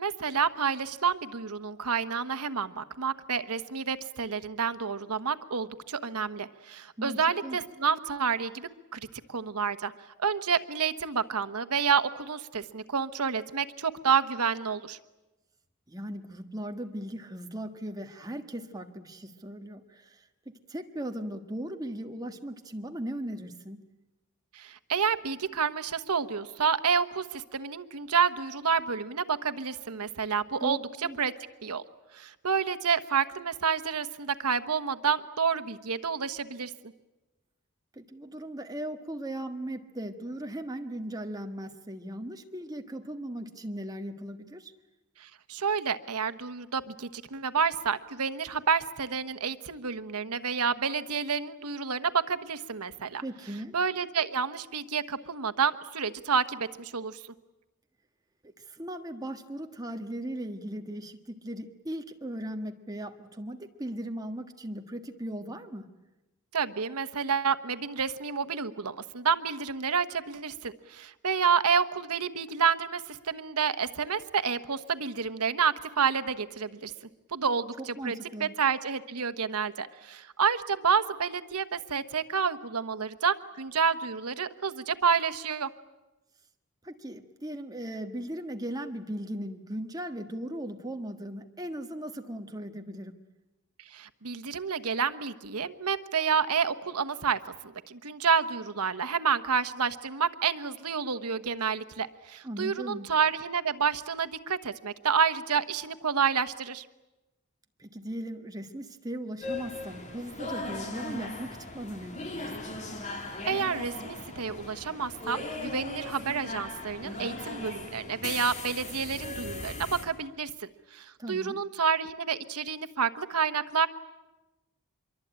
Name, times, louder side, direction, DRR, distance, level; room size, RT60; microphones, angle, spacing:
voice 1, 0.0-9.0 9.3-9.9 10.2-15.0 24.5-30.8 31.2-31.3 31.6-31.8 32.1-36.7 45.2-53.2 53.7-57.2 66.5-76.9 77.3-78.1 78.4-85.7 93.9-97.4 97.6-106.9 113.5-123.9, right 6 dB, 85° right, 11 dB, 1.1 m, -29 dB
voice 2, 7.0-7.6 15.9-23.9 30.6-31.2 37.9-44.7 53.2-53.7 58.6-65.9 77.8-78.6 86.8-93.2 102.4-103.1 107.8-112.7 121.2-121.6, right 1 dB, 15° right, 5 dB, 1.5 m, -38 dB
sound 1, 109.4-120.0, left 2 dB, 30° left, 2.8 m, -38 dB
25.5 x 23.0 x 8.8 m, 1.1 s
head